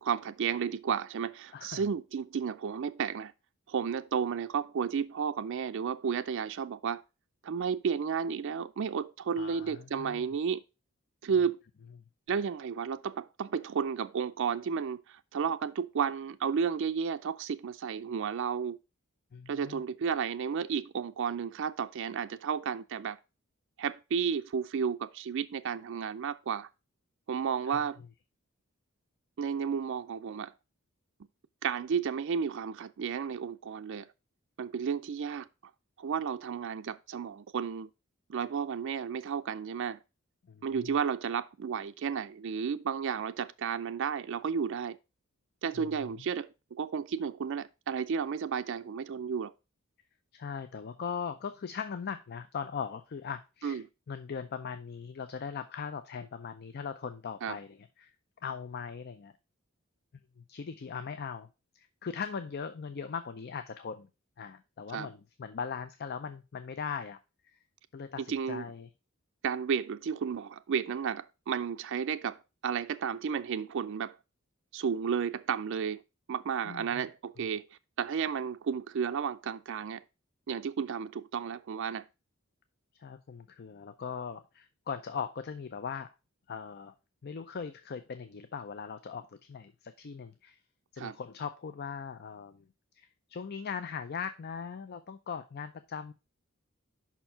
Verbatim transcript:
ความขัดแย้งเลยดีกว่าใช่ไหมซึ่งจริงๆอะผมว่าไม่แปลกนะผมเนี่ยโตมาในครอบครัวที่พ่อกับแม่หรือว่าปู่ย่าตายายชอบบอกว่าทำไมเปลี่ยนงานอีกแล้วไม่อดทนเลยเด็กสมัยนี้คืออืมแล้วยังไงวะเราต้องแบบต้องไปทนกับองค์กรที่มันทะเลาะกันทุกวันเอาเรื่องแย่ๆ toxic มาใส่หัวเราอืเราจะทนไปมเพื่ออะไรในเมื่ออีกองค์กรหนึ่งค่าตอบแทนอาจจะเท่ากันแต่แบบแฮปปี fulfill กับชีวิตในการทำงานมากกว่าผมมองใช่ว่าในในมุมมองของผมอะการที่จะไม่ให้มีความขัดแย้งในองค์กรเลยอะมันเป็นเรื่องที่ยากเพราะว่าเราทำงานกับสมองคนร้อยพ่อพันแม่มันไม่เท่ากันใช่ไหมอืมันอยู่ที่ว่ามเราจะรับไหวแค่ไหนหรือบางอย่างเราจัดการมันได้เราก็อยู่ได้แต่ส่วนใหญ่อืม ผมเชื่อเถอะผมก็คงคิดเหมือนคุณนั่นแหละอะไรที่เราไม่สบายใจผมไม่ทนอยู่หรอกใช่แต่ว่าก็ก็คือชั่งน้ำหนักนะตอนออกก็คืออะอืมเงินเดือนประมาณนี้เราจะได้รับค่าตอบแทนประมาณนี้ถ้าเราทนต่อไปอะไรครับเงี้ยเอาไหมอะไรเงี้ยอืมคิดอีกทีอาไม่เอาคือถ้าเงินเยอะเงินเยอะมากกว่านี้อาจจะทนอาแต่ว่าเหมือนครับเหมือนบาลันซ์กันแล้วมันมันไม่ได้อะก็เลยตัดสินใจจริงๆการเวตแบบที่คุณบอกอะเวตน้ำหนักอะมันใช้ได้กับอะไรก็ตามที่มันเห็นผลแบบสูงเลยกับต่ำเลยมากๆอือะอันนั้นน่ะโอเคมแต่ถ้ายังมันคลุมเครือระหว่างกลางๆเนี่ยอย่างที่คุณทำอะถูกต้องแล้วผมว่านะใช่คลุมเครือแล้วก็ก่อนจะออกก็จะมีแบบว่าเอ่อไม่รู้เคยเคยเป็นอย่างงี้หรือเปล่าเวลาเราจะออกจากที่ไหนสักที่หนึ่งจะมีคนครับชอบพูดว่าเอ่อช่วงนี้งานหายากนะเราต้องกอดงานประจำ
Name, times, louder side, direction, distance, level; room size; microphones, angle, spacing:
voice 1, 0.0-3.3 3.7-7.0 7.4-10.6 11.2-11.6 12.3-18.8 19.5-23.2 23.8-26.7 27.3-28.0 29.4-30.5 31.6-34.1 34.6-35.5 36.0-37.9 38.3-40.0 40.6-45.0 45.6-49.5 53.6-53.8 57.4-57.6 64.9-65.1 68.3-68.6 69.4-74.2 74.7-76.0 76.3-77.7 78.0-80.0 80.5-82.1 91.0-91.2, right 6 dB, 60° right, 0.4 m, -32 dB
voice 2, 1.5-1.8 9.4-10.3 19.3-19.8 27.7-27.9 40.5-40.9 45.7-46.3 50.3-58.1 58.4-59.3 60.4-61.5 61.7-64.1 64.4-67.2 67.5-67.6 67.9-68.9 76.6-77.0 83.0-86.1 86.5-86.9 87.2-90.6 90.9-92.6 92.9-96.1, left 6 dB, 50° left, 0.5 m, -40 dB
5.6 x 4.5 x 5.5 m
head